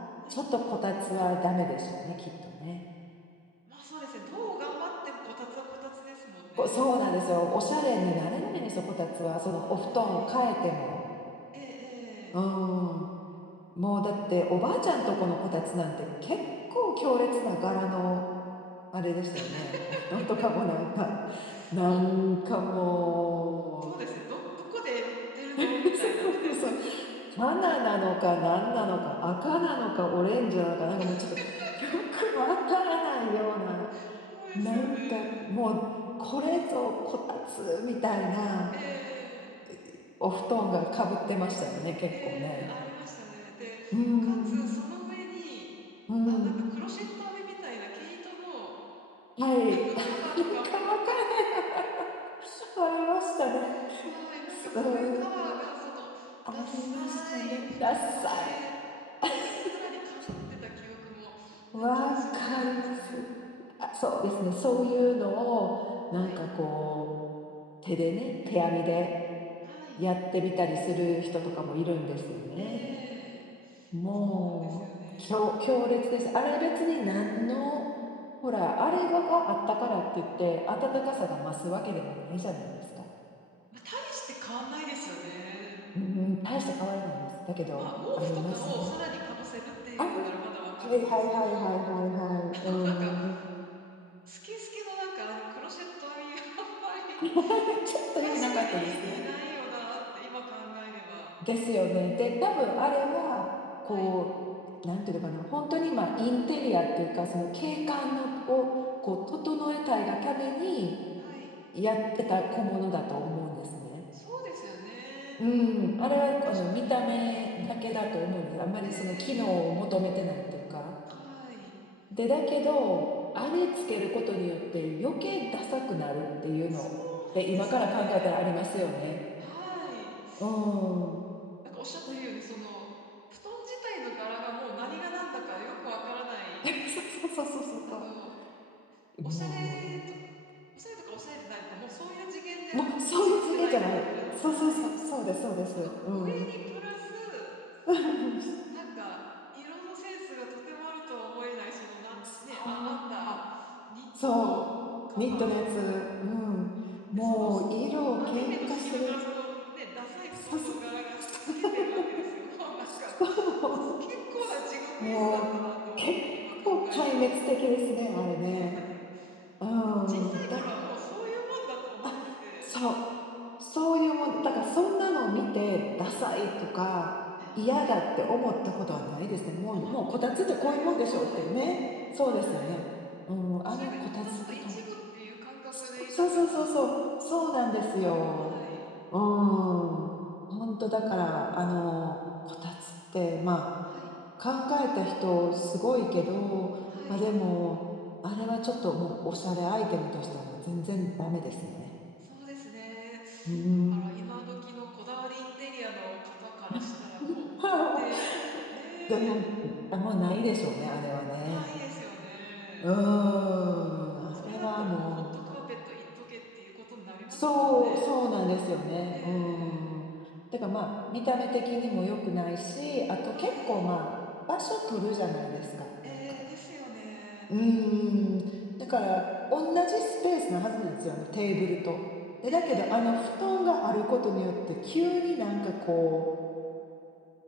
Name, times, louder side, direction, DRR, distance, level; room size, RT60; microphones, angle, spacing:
voice 1, 0.3-2.8 6.6-11.0 12.3-13.1 13.8-16.4 16.7-18.2 18.9-19.7 20.1-23.9 25.6-25.7 26.2-27.1 27.4-31.2 31.8-34.2 34.5-35.8 36.2-38.7 40.2-42.7 43.9-44.6 46.1-46.6 49.4-50.4 50.7-52.1 52.4-54.4 54.7-55.3 56.4-58.5 59.2-59.6 61.7-63.3 63.8-67.1 67.8-69.1 70.0-73.1 73.9-74.8 75.2-77.9 78.4-82.7 83.0-83.1 85.9-87.8 88.3-88.5 88.8-88.9 90.0-90.3 90.8-93.3 97.2-99.2 101.4-103.5 103.8-104.3 104.8-108.7 109.0-110.9 111.7-114.0 115.4-120.9 122.1-123.1 123.3-126.9 127.3-129.2 130.4-131.2 132.1-132.2 136.6-138.0 139.2-139.8 142.7-144.0 144.4-146.4 147.9-148.5 152.5-152.9 153.3-153.4 154.2-154.6 155.2-159.1 160.5-160.7 161.5-161.8 163.2-164.0 165.0-165.4 166.0-166.2 166.6-168.8 169.6-170.6 172.0-172.1 172.7-173.0 173.6-177.1 177.6-181.8 182.1-182.8 183.3-184.2 184.6-184.8 185.7-185.8 186.1-186.9 187.2-188.6 189.1-190.1 190.5-192.2 192.4-193.7 194.4-197.8 198.2-201.9 203.5-204.0 206.7-206.8 207.2-208.4 209.1-211.6 212.8-215.4 217.3-220.1 220.5-224.1 224.5-226.2 227.5-232.0 232.4-236.3, left 1 dB, 15° left, 1 dB, 1.4 m, -29 dB
voice 2, 3.7-7.0 7.9-8.3 9.5-10.4 11.5-12.4 19.3-20.2 21.5-22.1 23.8-26.5 26.8-26.9 31.0-32.0 33.9-35.4 38.7-39.6 42.1-45.7 46.3-48.7 49.7-50.8 54.0-63.2 66.1-66.4 69.6-70.1 72.6-73.9 74.2-75.4 83.7-85.8 87.7-91.7 92.5-93.4 94.2-97.7 98.2-101.3 102.5-103.0 103.9-104.1 111.2-111.5 114.1-115.4 116.5-117.0 118.8-119.6 121.1-121.7 126.7-128.3 129.4-130.6 131.6-132.9 133.3-136.6 137.9-138.3 139.2-140.0 140.7-142.9 143.5-144.9 145.2-145.3 145.7-147.5 148.7-149.2 149.5-154.6 155.1-155.6 157.2-157.6 158.2-163.5 164.1-167.2 168.5-169.5 169.9-172.1 172.4-172.7 174.1-174.7 177.4-178.0 179.7-180.0 180.5-181.5 182.2-182.8 183.6-186.7 188.4-188.8 193.8-194.1 196.6-197.2 202.2-207.5 207.7-209.3 211.4-212.9 214.3-218.1 219.1-219.8 223.3-223.8 226.0-227.5 232.5-233.2, right 2 dB, 30° right, -2 dB, 2.9 m, -41 dB
23.0 x 9.6 x 4.2 m, 2.8 s
cardioid pair, 90°, 30 cm